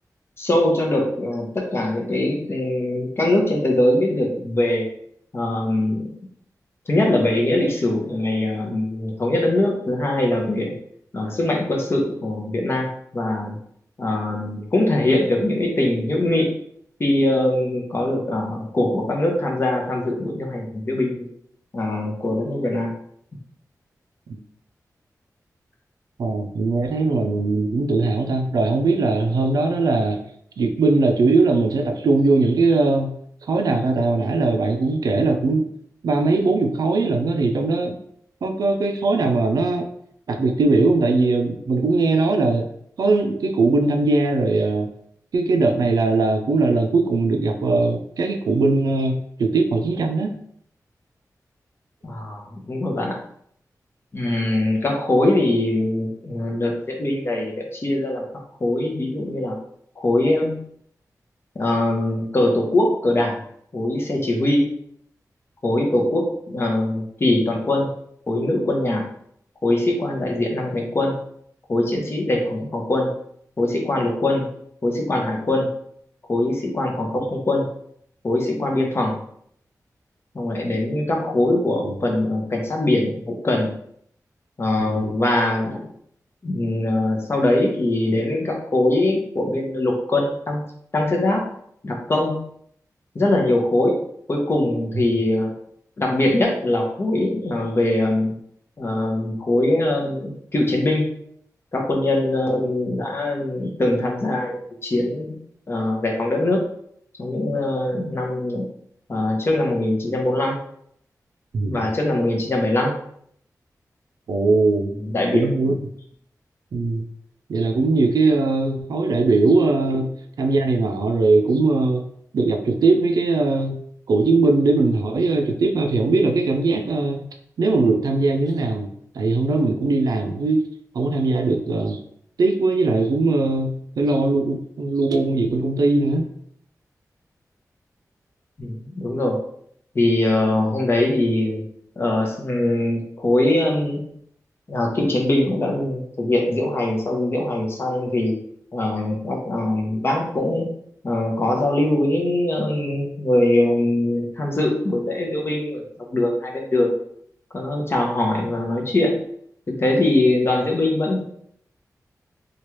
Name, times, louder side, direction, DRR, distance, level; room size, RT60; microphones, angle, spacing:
voice 1, 0.4-4.9 5.3-6.1 6.9-10.7 11.1-13.6 14.0-16.5 17.0-21.3 21.7-22.9 52.0-53.2 54.1-58.3 58.6-59.5 60.0-60.6 61.5-63.4 63.7-64.7 65.6-67.9 68.3-69.0 69.6-71.2 71.7-73.1 73.6-74.5 74.8-75.7 76.3-77.7 78.2-79.2 80.3-83.7 84.6-85.9 86.4-90.6 90.9-91.4 91.8-92.5 93.1-94.0 94.3-95.5 96.0-98.3 98.8-101.1 101.7-105.4 105.7-106.6 107.2-108.7 109.1-110.6 111.7-112.9 115.0-115.5 138.6-139.4 139.9-141.7 142.0-144.0 144.7-148.4 148.7-150.7 151.0-155.8 156.1-156.9 157.5-159.2 159.7-161.2, left 1 dB, 40° left, 1 dB, 0.7 m, -22 dB
voice 2, 26.2-30.2 30.6-33.1 33.5-35.6 36.0-38.0 38.4-39.9 40.3-42.7 43.0-44.9 45.3-50.4 81.8-81.9 84.8-85.1 111.5-111.9 114.3-114.9 115.3-115.7 116.7-117.0 117.5-120.1 120.4-122.0 122.3-123.8 124.1-127.2 127.6-128.9 129.1-130.6 130.9-132.0 132.4-136.3, right 3 dB, 80° right, 5 dB, 0.4 m, -20 dB
3.0 x 2.3 x 3.0 m, 0.68 s
wide cardioid pair, 110°, 6 cm